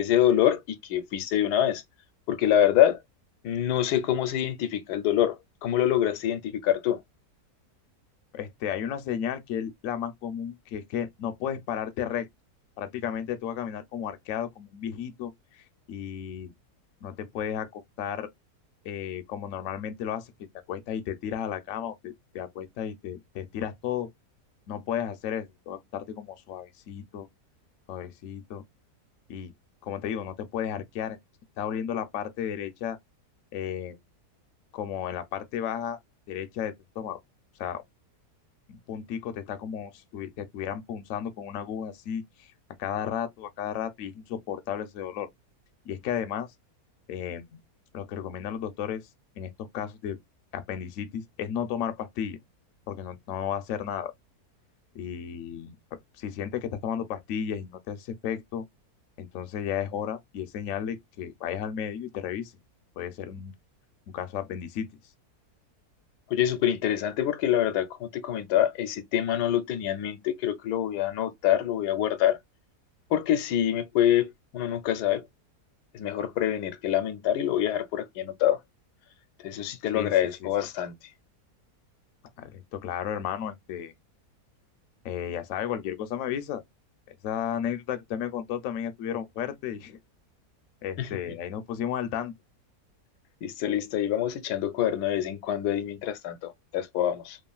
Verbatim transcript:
ese dolor y que fuiste de una vez, porque la verdad no sé cómo se identifica el dolor. ¿Cómo lo lograste identificar tú? Este, hay una señal que es la más común, que es que no puedes pararte recto. Prácticamente tú vas a caminar como arqueado, como un viejito, y no te puedes acostar eh, como normalmente lo haces, que te acuestas y te tiras a la cama, o te, te acuestas y te, te estiras todo. No puedes hacer eso, tú vas a acostarte como suavecito, suavecito, y como te digo, no te puedes arquear. Está doliendo la parte derecha, eh, como en la parte baja derecha de tu estómago. O sea, un puntico te está como si tuvi- te estuvieran punzando con una aguja así a cada rato, a cada rato, y es insoportable ese dolor. Y es que además, eh, lo que recomiendan los doctores en estos casos de apendicitis es no tomar pastillas, porque no, no va a hacer nada. Y si sientes que estás tomando pastillas y no te hace efecto, entonces ya es hora y es señal de que vayas al médico y te revise. Puede ser un, un caso de apendicitis. Oye, súper interesante porque la verdad, como te comentaba, ese tema no lo tenía en mente. Creo que lo voy a anotar, lo voy a guardar, porque sí me puede, uno nunca sabe. Es mejor prevenir que lamentar y lo voy a dejar por aquí anotado. Entonces, eso sí te lo Sí, sí, sí, agradezco sí. bastante. Vale, esto claro, hermano, este, eh, ya sabe, cualquier cosa me avisa. Esa anécdota que usted me contó también estuvieron fuertes y este, ahí nos pusimos al tanto. Listo, listo. Ahí vamos echando cuaderno de vez en cuando ahí mientras tanto. Las podamos.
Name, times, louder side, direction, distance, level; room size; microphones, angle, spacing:
voice 1, 0.0-1.8 2.3-3.0 3.4-5.4 5.6-7.0 66.3-72.4 73.1-75.2 75.9-78.6 79.4-80.9 91.0-91.2 93.4-97.4, left 11 dB, 85° left, 1.1 m, -25 dB
voice 2, 8.3-12.3 12.8-16.5 17.0-18.3 18.8-20.3 20.7-24.1 24.7-27.3 27.9-28.6 29.3-29.5 29.8-31.2 31.6-33.0 33.5-34.0 34.7-36.0 36.3-37.2 37.6-37.8 38.7-42.5 42.8-45.3 45.9-46.5 47.1-47.6 47.9-49.1 49.4-50.2 50.5-52.4 52.9-54.1 54.9-58.6 59.2-62.5 63.0-63.5 64.1-64.9 79.9-80.1 80.4-80.5 82.4-83.9 85.0-86.6 87.2-90.0 90.8-92.3, left 9 dB, 65° left, 0.8 m, -33 dB
3.0 x 2.4 x 2.2 m
omnidirectional pair, 1.7 m